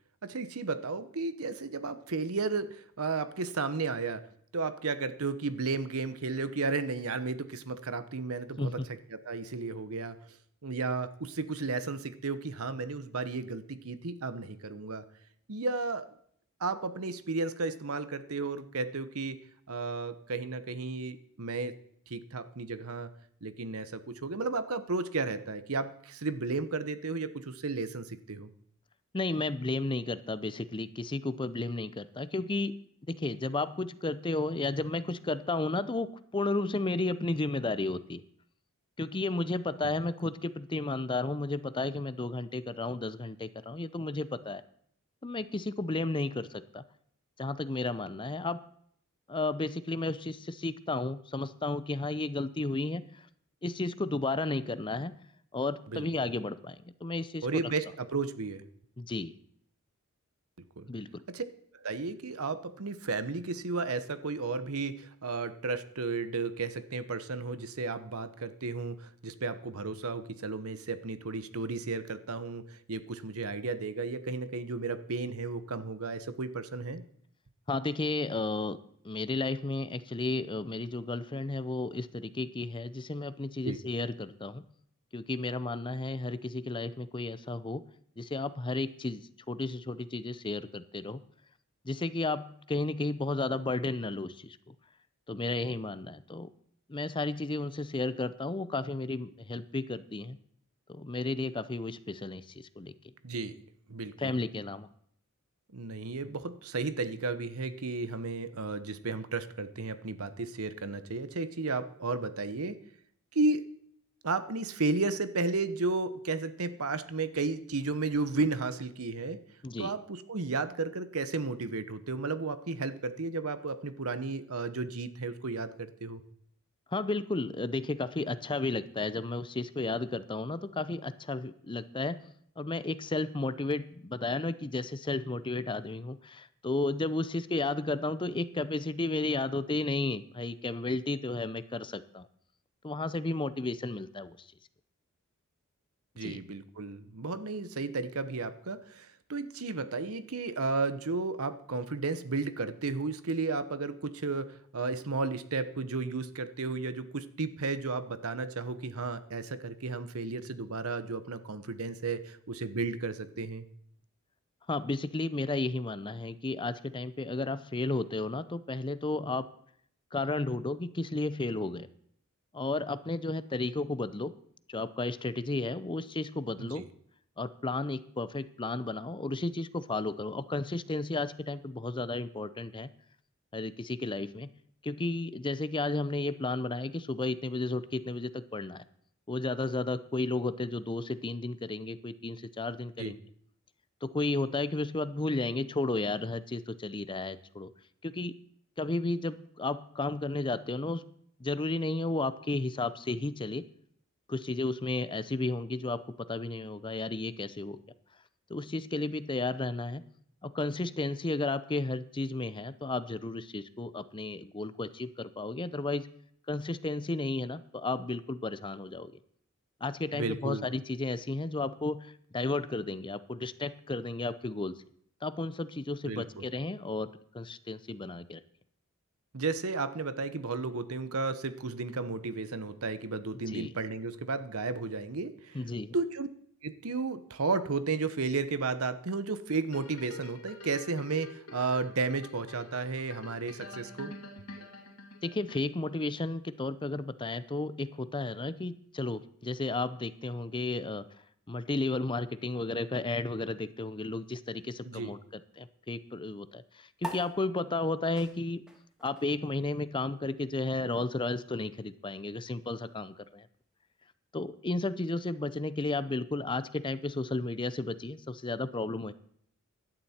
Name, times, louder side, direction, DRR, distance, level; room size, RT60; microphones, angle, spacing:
voice 1, 0.2-4.2 4.5-8.8 9.1-10.2 10.6-15.0 15.5-16.1 16.6-19.4 19.7-21.7 22.1-23.1 23.4-28.5 55.9-56.0 57.4-58.6 60.8-60.9 61.3-61.4 61.7-77.0 83.6-83.8 103.2-103.5 103.9-104.3 105.7-112.8 113.3-113.7 114.2-119.4 119.8-126.2 146.2-163.7 176.6-176.8 193.0-193.1 220.1-220.7 226.1-226.3 229.3-235.6 235.9-236.3 236.6-244.1 254.8-255.1, right 3 dB, 85° right, 13 dB, 1.0 m, -33 dB
voice 2, 29.1-38.2 39.0-44.6 45.2-46.8 47.4-48.6 49.3-53.3 53.6-55.1 55.5-57.7 59.0-59.3 60.9-61.2 77.7-78.8 79.0-84.6 85.1-87.9 88.2-91.2 91.8-94.7 95.3-96.5 96.9-100.4 100.9-102.9 104.2-104.9 119.6-119.9 126.9-132.3 132.6-142.3 142.8-144.5 146.2-146.4 164.7-169.5 170.1-171.9 172.5-174.3 174.7-176.8 177.4-182.9 183.5-184.5 184.8-188.8 189.3-193.2 194.0-197.7 198.0-198.4 198.8-201.0 201.4-203.6 204.3-207.8 208.5-210.0 210.4-216.1 216.5-219.1 219.8-224.8 225.2-228.4 233.5-233.7 235.5-236.0 245.2-251.1 251.5-258.7 259.0-263.5 264.3-269.1, left 2 dB, 20° left, 15 dB, 0.6 m, -33 dB
sound 1, 239.7-246.0 246.5-246.6, left 3 dB, 85° left, 2.5 m, -47 dB
sound 2, 257.0-263.8, equal, 5° right, 1.9 m, -48 dB
17.0 x 12.0 x 4.4 m, 0.65 s
head